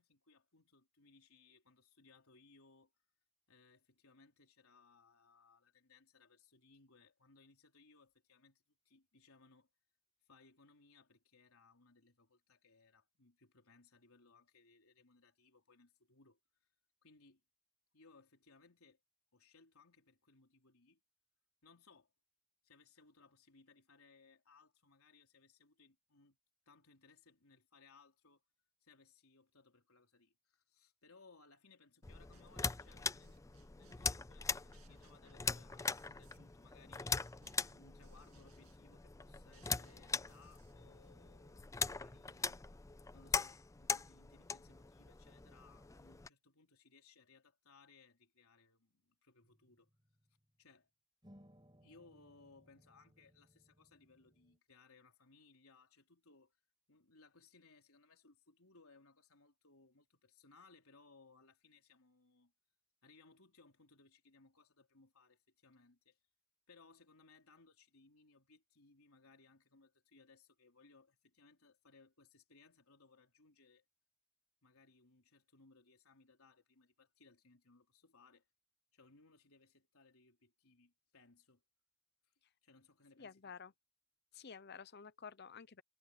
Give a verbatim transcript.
in cui appunto tu mi dici quando ho studiato io, ehm, effettivamente c'era la tendenza era verso lingue. Quando ho iniziato io effettivamente tutti dicevano: "Fai economia", perché era una delle facoltà che era, mhmm, più propensa a livello anche de remunerativo poi nel futuro. Quindi io effettivamente ho scelto anche per quel motivo lì. Non so se avessi avuto la possibilità di fare altro magari o se avessi avuto in un tanto interesse nel fare altro, se avessi optato per quella cosa lì. Però alla fine penso che ora come ora, cioè nel momento nel quale si trova delle aver raggiunto magari un traguardo, un obiettivo che possa essere realtà, magari, non lo so, di intelligenza emotiva, eccetera, a un certo punto si riesce a riadattare e a ricreare il proprio futuro. Cioè, io penso anche la stessa cosa a livello di creare una famiglia, cioè tutto un- la questione secondo me sul futuro è una cosa molto, molto personale, però alla fine siamo, arriviamo tutti a un punto dove ci chiediamo cosa dobbiamo fare effettivamente. Però secondo me dandoci dei mini obiettivi, magari anche come ho detto io adesso che voglio effettivamente fare questa esperienza, però devo raggiungere magari un certo numero di esami da dare prima di partire, altrimenti non lo posso fare. Cioè ognuno si deve settare degli obiettivi, penso. Cioè non so cosa ne Sì, è pensi tu. vero. Sì, è vero, sono d'accordo anche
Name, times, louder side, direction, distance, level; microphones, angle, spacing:
voice 1, 0.0-2.9 3.5-9.7 10.3-16.4 17.0-17.4 17.9-19.0 19.3-21.0 21.6-22.1 22.6-26.4 26.7-28.4 28.8-42.6 43.1-49.9 50.6-50.9 51.7-56.6 56.9-62.5 63.0-66.2 66.7-73.8 74.6-78.5 78.9-81.6 82.6-83.4, left 4 dB, 85° left, 3.7 m, -66 dB
sound 1, 32.0-46.3, left 5 dB, 15° left, 0.4 m, -42 dB
sound 2, 32.0-34.1 34.4-36.5 36.8-41.2, right 5 dB, 85° right, 2.4 m, -71 dB
sound 3, 49.4-50.5 51.2-54.6, equal, 20° right, 6.9 m, -66 dB
voice 2, 83.2-83.7 84.3-85.8, left 6 dB, 50° left, 0.7 m, -51 dB
head